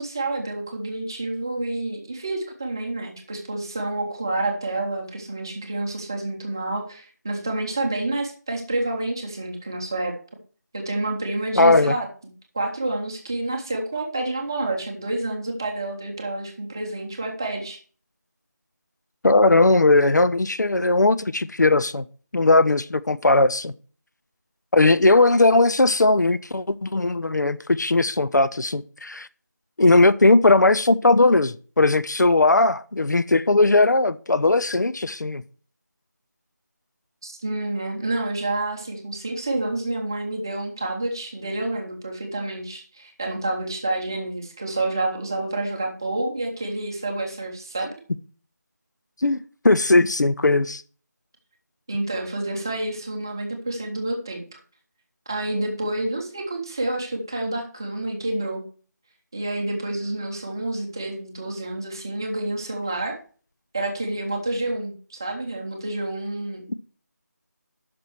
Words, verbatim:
social, é pelo cognitivo e e físico também, né, tipo, exposição ocular à tela, principalmente em crianças, faz muito mal, mas atualmente tá bem mais mais prevalente, assim, do que na sua época. Eu tenho uma prima de, Ah, sei é. lá, quatro anos que nasceu com o iPad na mão, ela tinha dois anos, o pai dela deu pra ela, tipo, um presente o iPad. Caramba, é realmente é é um outro tipo de geração, não dá mesmo pra comparar, assim. A gen eu ainda era uma exceção, nem todo mundo na minha época tinha esse contato, assim. E no meu tempo era mais computador mesmo. Por exemplo, celular, eu vim ter quando eu já era adolescente, assim. Sim, é. Não, eu já, assim, com cinco, seis anos minha mãe me deu um tablet, dele eu lembro perfeitamente. Era um tablet da Genesis, que eu só usava usava pra jogar Pou e aquele Subway Surfers, sabe? Sei sim, conheço. Então, eu fazia só isso noventa por cento do meu tempo. Aí depois, não sei o que aconteceu, acho que caiu da cama e quebrou. E aí depois dos meus onze, treze, doze anos, assim, eu ganhei um celular, era aquele Moto G um, sabe? Era o Moto G um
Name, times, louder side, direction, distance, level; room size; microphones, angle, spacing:
voice 1, 0.0-10.1 10.7-12.1 12.5-17.8 37.2-47.9 51.9-54.6 55.3-58.6 59.3-63.2 63.7-66.7, right 2 dB, 15° right, 0.7 m, -28 dB
voice 2, 11.6-11.9 19.2-22.0 22.3-23.7 24.7-29.3 29.8-35.4 49.2-50.8, left 2 dB, 75° left, 0.6 m, -18 dB
9.6 x 6.1 x 4.6 m
figure-of-eight pair, 175°, 10 cm